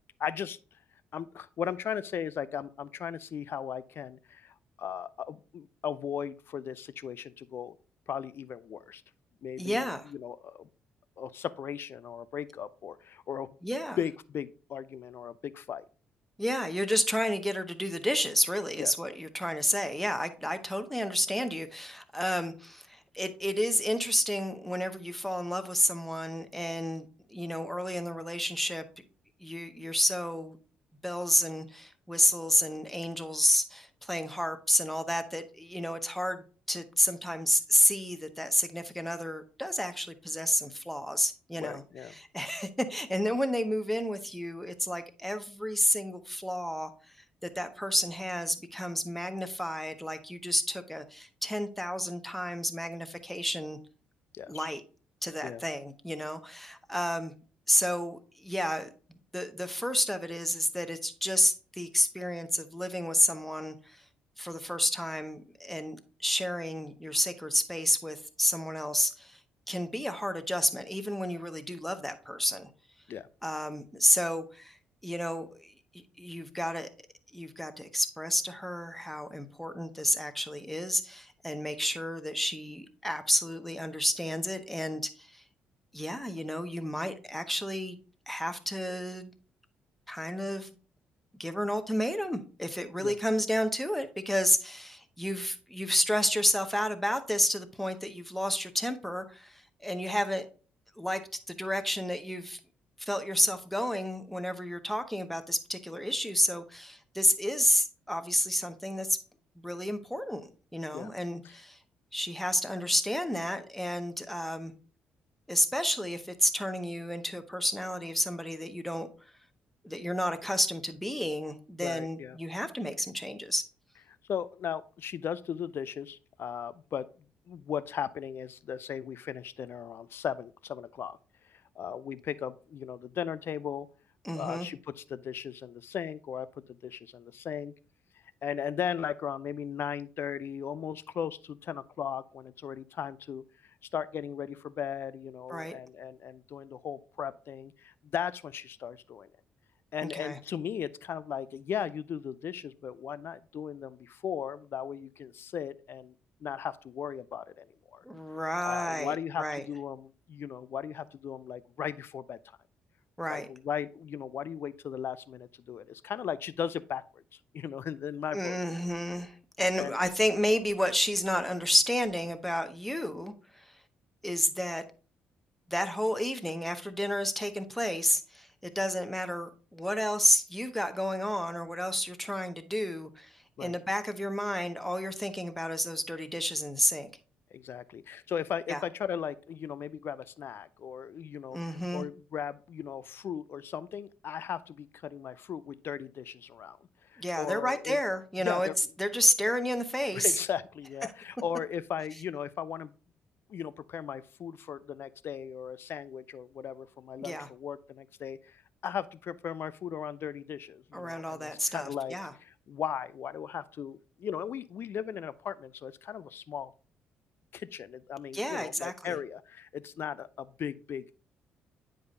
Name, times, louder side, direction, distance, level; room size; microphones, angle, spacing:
voice 1, 0.2-0.6 1.1-7.8 8.1-9.0 9.4-10.7 11.2-13.5 14.0-15.8 18.8-18.9 41.6-42.1 54.3-54.7 55.4-55.6 73.1-73.3 93.0-93.2 110.9-111.1 111.4-111.6 121.8-122.4 124.3-127.1 127.5-131.2 131.5-133.9 134.3-136.5 136.8-137.7 138.4-149.3 149.9-156.1 156.4-158.0 158.6-162.4 163.3-168.6 169.8-170.0 183.6-183.8 187.5-196.8 197.0-198.0 198.4-198.8 200.1-202.9 203.5-216.7 217.5-221.1, left 8 dB, 55° left, 0.5 m, -37 dB
voice 2, 9.6-10.0 13.6-14.0 16.4-28.8 29.4-30.6 31.0-41.8 42.1-46.9 47.4-53.8 54.5-54.8 55.2-57.3 57.7-58.9 59.3-64.0 64.4-69.4 69.7-72.7 73.4-74.8 75.0-76.9 77.3-85.4 85.9-88.0 88.3-89.3 90.1-90.7 91.4-100.4 101.0-101.2 101.5-102.6 103.0-109.2 109.6-111.8 112.1-114.7 115.5-119.1 119.8-123.7 134.2-134.7 145.5-145.8 150.1-150.4 158.0-159.6 163.2-163.5 168.3-173.8 174.2-174.8 175.7-187.1 188.7-188.8 191.5-192.0 197.2-198.7 199.0-200.3 207.2-207.5 210.9-212.3 218.3-219.2, equal, 5° left, 1.2 m, -30 dB
9.5 x 5.1 x 2.6 m
hypercardioid pair, 45°, 5 cm